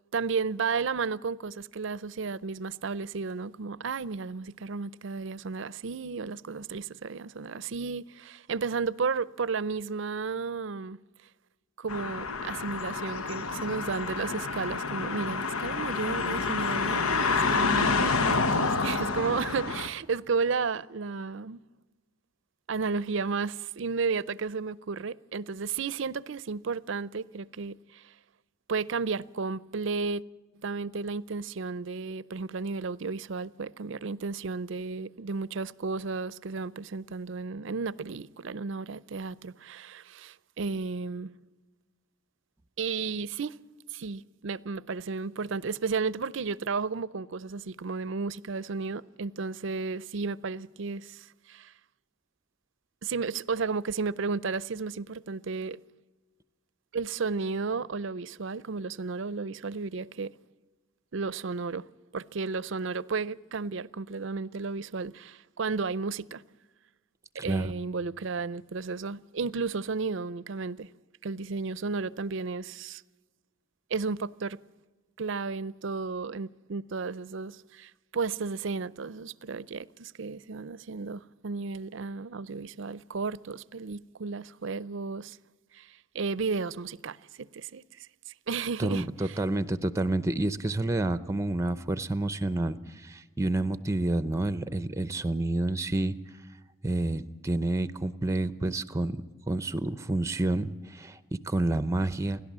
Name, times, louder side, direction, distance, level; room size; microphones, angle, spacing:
voice 1, 0.1-11.0 11.8-21.6 22.7-28.1 28.7-30.2 30.6-41.3 42.8-43.6 43.9-51.7 53.0-55.8 56.9-60.3 61.1-61.9 62.1-66.4 67.3-70.9 71.2-73.0 73.9-74.6 75.2-85.4 85.7-88.1 88.5-89.4, right 4 dB, 60° right, 0.5 m, -33 dB
sound 1, 11.9-19.9, left 4 dB, 90° left, 1.0 m, -28 dB
voice 2, 67.4-67.7 88.8-96.1 96.8-99.2 99.5-102.4, right 2 dB, 15° right, 0.7 m, -29 dB
29.5 x 12.0 x 7.4 m
head